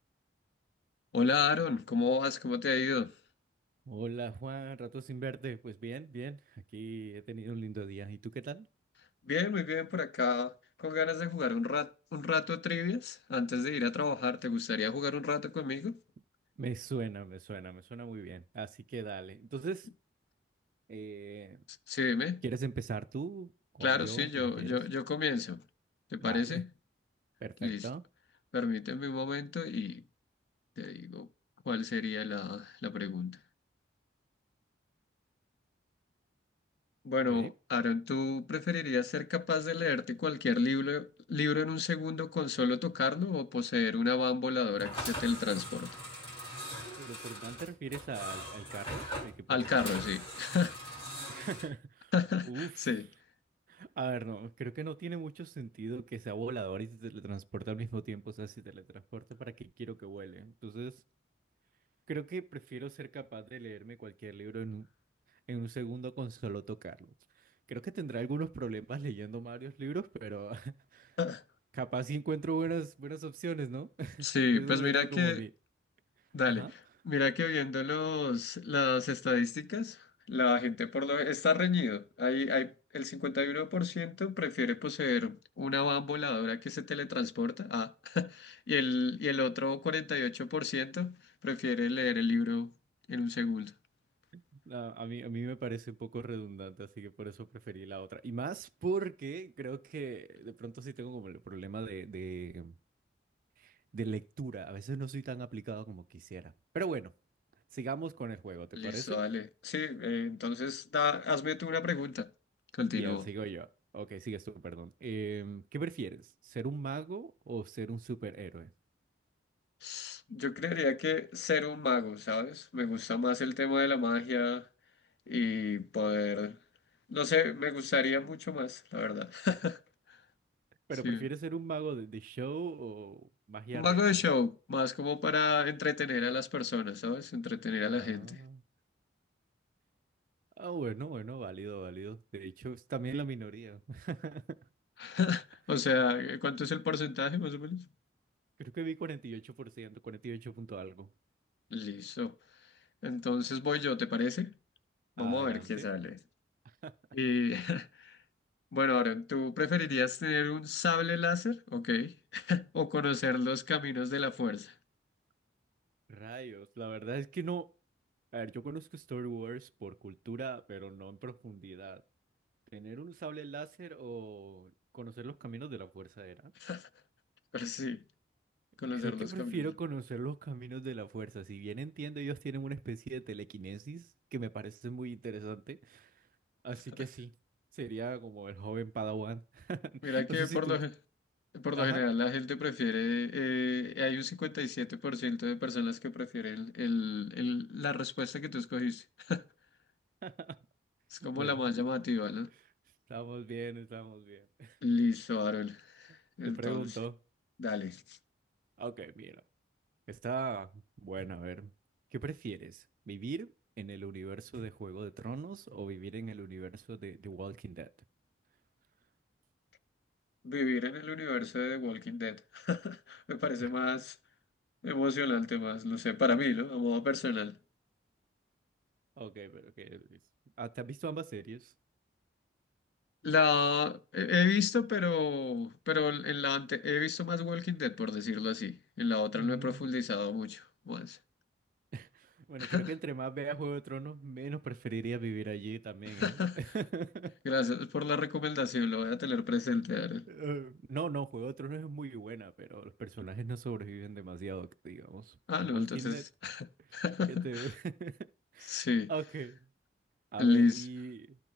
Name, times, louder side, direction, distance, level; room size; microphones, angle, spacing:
voice 1, 1.1-3.1 9.3-10.5 10.8-16.0 21.9-22.4 23.8-25.6 26.1-26.7 27.6-27.9 28.5-30.0 30.8-31.3 31.7-33.4 37.0-46.0 49.5-50.8 52.1-53.1 71.2-71.4 74.2-75.4 76.3-76.8 77.0-80.0 80.3-92.7 93.1-93.7 108.8-112.3 112.8-113.3 119.8-124.6 125.3-126.6 127.1-129.8 131.0-131.3 133.7-138.4 145.0-147.9 151.7-152.3 153.0-154.6 155.2-156.2 157.1-158.1 158.7-164.7 176.6-176.9 177.5-178.0 178.8-179.6 190.0-190.9 191.5-199.4 201.1-202.5 204.8-205.8 206.4-206.9 207.6-208.0 220.4-224.1 224.8-227.6 233.2-241.2 242.6-242.9 246.1-246.6 247.5-250.2 255.5-257.7 258.7-259.1 260.4-260.8, left 5 dB, 60° left, 0.4 m, -31 dB
voice 2, 3.9-8.7 16.6-19.9 20.9-21.6 22.4-24.8 26.2-26.6 27.4-28.0 37.3-37.5 47.0-50.0 51.3-52.1 52.5-52.8 53.7-61.0 62.1-64.9 65.5-67.1 67.7-71.2 71.7-74.3 74.5-75.5 76.5-76.7 94.3-102.8 103.6-107.1 107.7-109.2 112.9-113.7 113.9-118.7 128.2-128.3 130.9-134.0 137.9-138.6 140.6-144.4 148.6-151.1 155.2-155.9 156.8-156.9 166.1-167.7 168.3-172.0 172.7-176.5 178.9-184.1 184.3-186.1 186.6-187.3 187.7-190.8 191.8-192.0 200.2-200.6 201.3-201.6 203.1-204.8 206.4-207.2 208.8-209.4 210.1-211.7 212.1-213.5 213.8-217.9 223.6-223.7 229.2-230.2 230.6-231.7 239.3-239.8 241.9-247.3 250.3-255.4 255.6-256.3 257.3-258.2 258.5-258.8 259.1-259.6 260.3-261.4, right 4 dB, 45° right, 0.3 m, -40 dB
sound 1, 44.8-51.7, equal, 25° left, 3.2 m, -41 dB
12.0 x 4.5 x 3.9 m
head